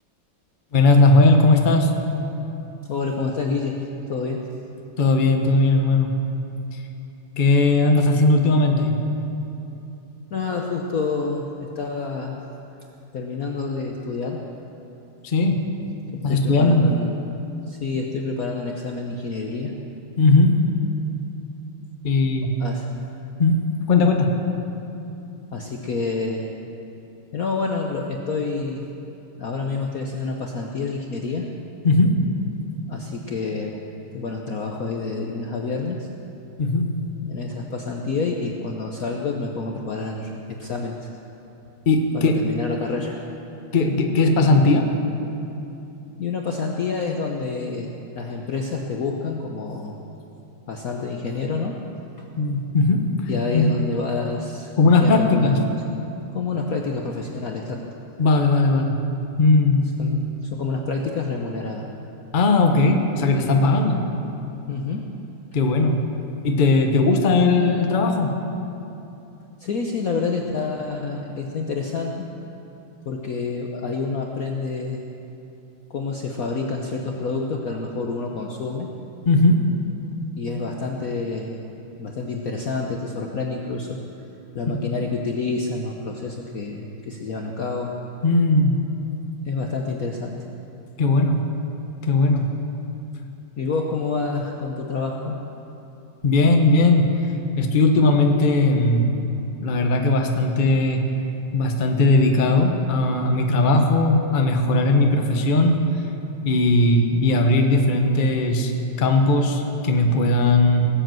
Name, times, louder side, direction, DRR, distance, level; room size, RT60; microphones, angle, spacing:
voice 1, 0.7-1.9 5.0-6.1 6.7-6.8 7.4-9.0 15.2-15.6 16.2-16.9 20.2-20.6 22.0-22.6 23.4-24.3 31.8-32.1 36.6-36.9 41.9-42.4 43.7-44.9 52.4-53.0 53.5-53.7 54.8-55.6 58.2-59.0 59.4-59.9 62.3-64.0 65.5-66.0 66.4-68.3 79.2-79.6 84.7-84.9 88.2-88.8 91.0-91.4 92.0-92.5 96.2-99.0 99.6-101.0 101.5-105.8 106.4-108.7 109.0-110.9, left 2 dB, 35° left, 3 dB, 0.8 m, -18 dB
voice 2, 2.9-4.4 10.3-12.4 13.1-14.4 16.1-17.3 17.7-19.8 22.6-22.8 25.5-26.5 27.3-28.9 29.4-31.5 32.9-33.8 34.1-36.1 37.2-41.1 42.1-43.2 46.2-50.0 50.7-51.8 52.2-52.3 53.3-55.8 56.3-57.8 60.0-61.9 64.7-65.1 69.6-72.3 73.0-75.0 75.9-78.9 80.4-81.6 82.0-84.0 84.5-87.9 89.5-90.4 93.6-95.5, left 4 dB, 60° left, 1 dB, 1.0 m, -28 dB
19.0 x 7.8 x 7.6 m, 2.9 s
omnidirectional pair, 2.4 m